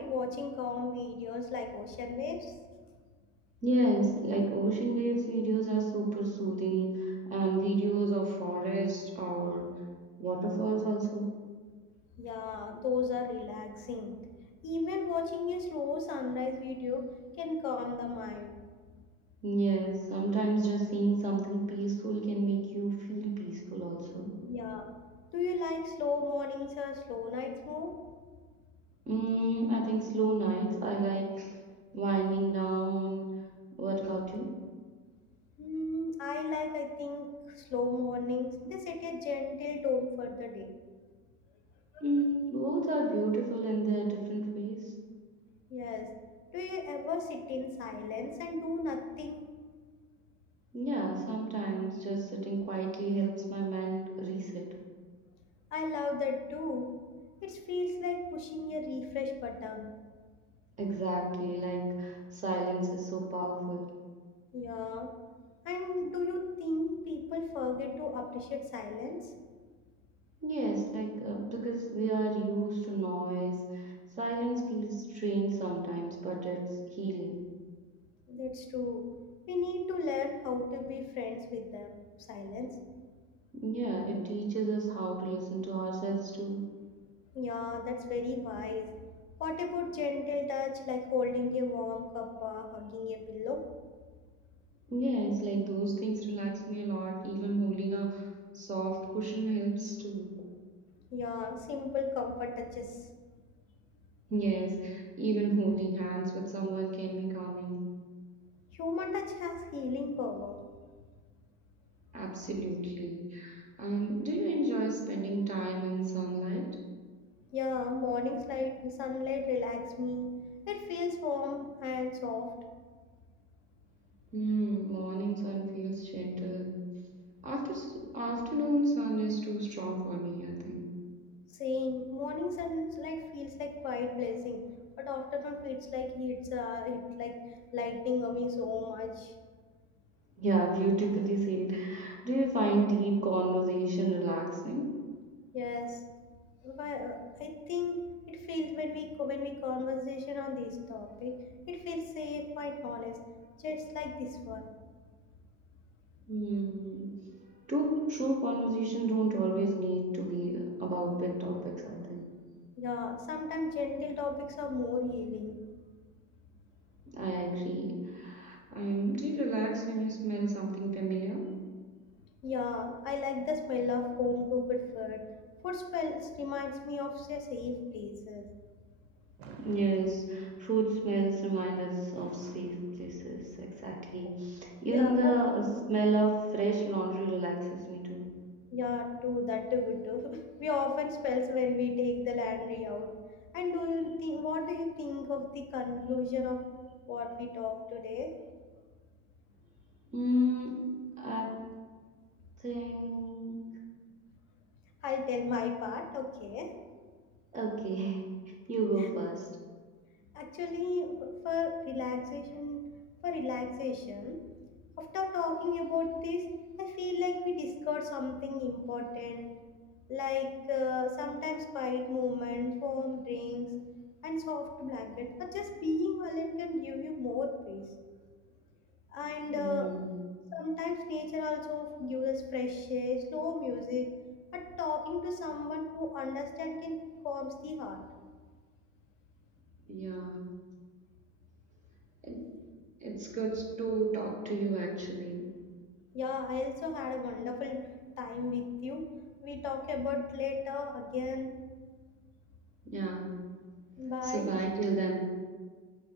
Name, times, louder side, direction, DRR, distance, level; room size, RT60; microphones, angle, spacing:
voice 1, 0.0-2.5 12.2-14.1 14.6-17.1 17.4-18.6 24.4-24.9 25.3-28.0 35.6-40.7 41.9-42.0 45.7-46.1 46.5-49.4 55.7-57.0 57.4-59.9 64.5-65.1 65.6-69.2 78.3-79.0 79.5-82.0 82.3-82.7 87.3-88.9 89.4-93.6 101.1-103.0 108.7-110.6 117.5-120.4 120.7-122.5 131.6-134.6 135.0-137.4 137.7-139.3 145.5-146.0 146.6-148.0 148.3-151.4 151.7-153.2 153.6-154.7 162.8-165.6 172.4-175.2 175.6-178.4 184.9-185.3 188.7-193.1 193.5-196.6 197.1-198.3 205.0-206.7 209.0-209.1 210.3-212.8 213.2-214.4 215.0-216.5 216.8-219.5 220.1-223.7 224.2-227.9 229.1-229.9 230.5-234.1 234.5-238.0 246.1-247.9 248.2-249.0 249.4-251.5 254.0-254.5, left 4 dB, 70° left, 5 dB, 0.6 m, -35 dB
voice 2, 3.6-9.7 10.2-11.3 19.4-24.3 29.1-31.5 31.9-33.3 33.8-34.5 42.0-44.9 50.7-54.6 60.8-63.9 70.4-76.6 76.9-77.4 83.5-86.6 94.9-98.3 98.5-100.3 104.3-107.8 112.1-116.7 124.3-126.8 127.4-130.9 140.4-144.9 156.3-157.1 157.7-162.3 167.1-171.4 179.6-188.3 200.1-200.8 201.2-201.6 202.6-203.7 207.5-208.3 208.7-209.5 229.5-230.1 239.9-240.4 242.2-242.5 243.0-245.5 252.9-253.3 254.2-255.2, right 2 dB, 20° right, 1 dB, 0.3 m, -31 dB
Fireworks, 179.4-180.7 182.1-183.7, right 4 dB, 80° right, 0.5 m, -51 dB
4.2 x 2.5 x 2.5 m, 1.5 s
supercardioid pair, 100°, 40 cm